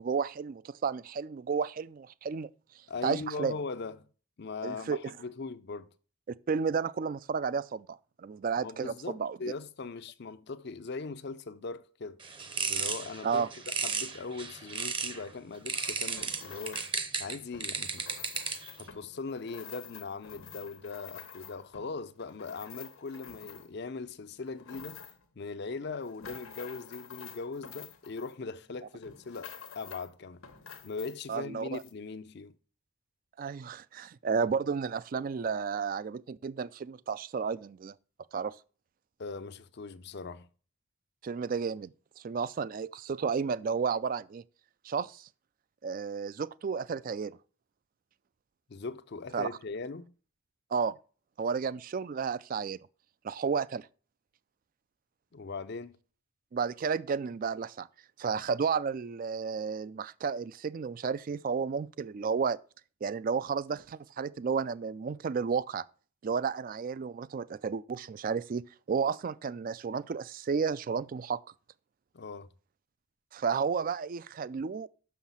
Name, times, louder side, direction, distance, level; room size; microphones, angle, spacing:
voice 1, 0.0-2.5 3.0-3.5 4.6-5.1 6.5-9.4 13.2-13.5 31.3-31.8 33.4-37.9 38.3-38.5 41.2-41.9 42.2-44.4 44.8-45.3 45.8-47.4 49.3-49.5 50.7-50.9 51.4-52.8 53.2-53.9 56.5-57.9 58.2-62.6 63.0-65.8 66.2-71.4 73.3-74.9, right 5 dB, 40° right, 0.3 m, -32 dB
voice 2, 2.9-4.1 4.4-5.9 8.6-12.2 12.7-16.9 17.2-18.0 18.8-25.0 25.3-30.5 30.8-32.5 39.2-40.5 48.7-50.1 55.3-56.0 72.1-72.5, left 4 dB, 55° left, 0.5 m, -40 dB
sound 1, 12.2-15.2 15.7-18.8, right 5 dB, 25° right, 0.7 m, -34 dB
sound 2, 15.5-17.0 17.5-23.9 24.3-25.3 25.8-28.7 29.0-30.1 30.4-31.4 31.7-31.9, left 7 dB, 80° left, 1.1 m, -49 dB
6.3 x 5.7 x 7.2 m
head